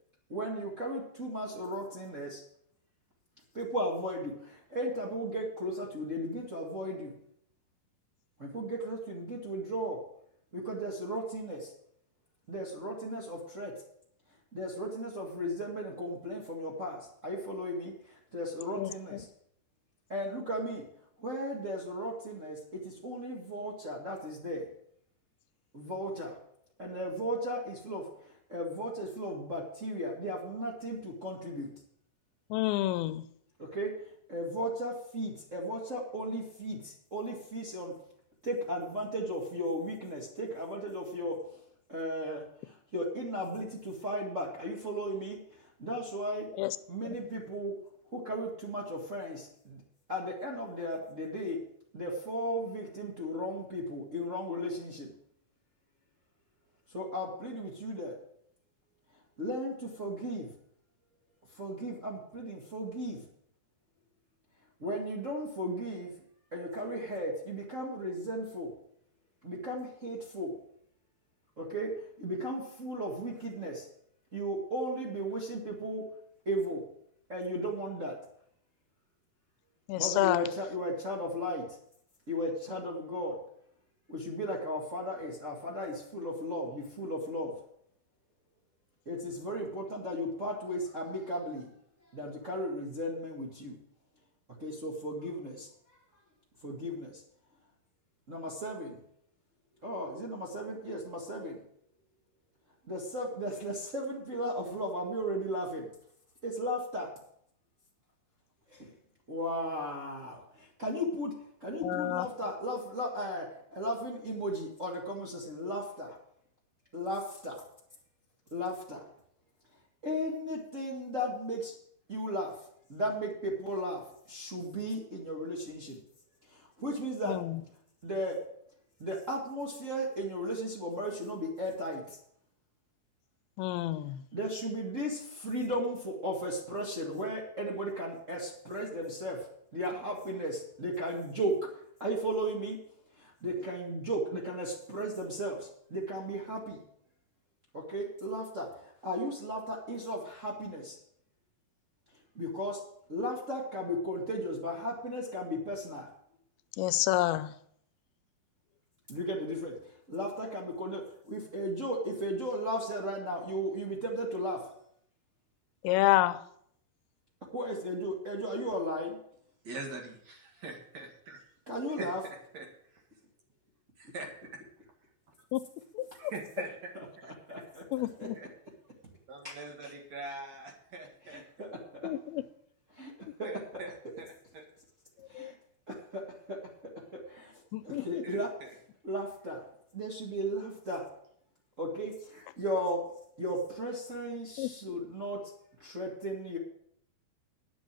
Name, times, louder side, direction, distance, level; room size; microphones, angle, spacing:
voice 1, 0.3-2.4 3.5-7.1 8.4-10.0 10.5-11.7 12.5-13.7 14.5-19.3 20.1-20.8 21.2-24.6 25.7-26.4 26.8-31.7 33.6-33.9 34.3-37.9 38.4-41.4 41.9-45.4 45.8-46.5 46.9-47.8 48.1-49.8 50.1-51.6 51.9-55.1 56.9-58.2 59.4-60.5 61.5-63.2 64.8-66.1 66.5-68.7 69.4-70.5 71.6-73.9 74.3-76.1 76.4-76.8 77.3-78.2 80.0-81.8 82.3-83.4 84.1-87.5 89.0-91.7 92.1-93.8 94.6-95.7 96.6-97.2 98.3-99.0 99.8-101.6 102.9-105.9 106.4-107.1 108.7-108.9 109.3-111.3 111.6-116.2 116.9-117.6 118.5-119.1 120.0-121.7 122.1-122.6 122.9-126.0 126.5-127.4 128.0-128.4 129.0-132.2 134.3-141.7 142.0-142.8 143.2-146.8 147.7-151.0 152.3-156.1 159.1-159.8 160.1-164.7 167.5-169.2 171.7-172.2 177.5-178.3 179.4-179.5 179.8-179.9 181.2-181.7 182.0-182.1 183.0-183.1 183.4-183.8 185.3-185.5 185.9-187.5 187.8-188.6 189.0-189.6 189.9-191.1 191.8-193.1 193.4-195.5 195.8-196.6, equal, 30° right, 1.5 m, -35 dB
voice 2, 18.8-19.2 32.5-33.3 46.6-46.8 47.0-47.2 79.9-80.5 111.8-112.3 127.2-127.6 133.6-134.2 156.8-157.5 165.8-166.4 175.5-175.7 175.9-176.3 177.9-178.4 182.0-182.4 185.3-185.5 187.7-188.2 194.6-194.7, left 16 dB, 85° left, 2.4 m, -29 dB
voice 3, 169.6-171.4 172.0-172.1 172.5-172.7 174.0-174.3 176.2-176.9 178.3-178.5 179.3-181.4 183.4-184.3 184.5-184.6 188.2-188.4, right 3 dB, 50° right, 2.8 m, -42 dB
9.7 x 6.3 x 8.7 m
omnidirectional pair, 4.2 m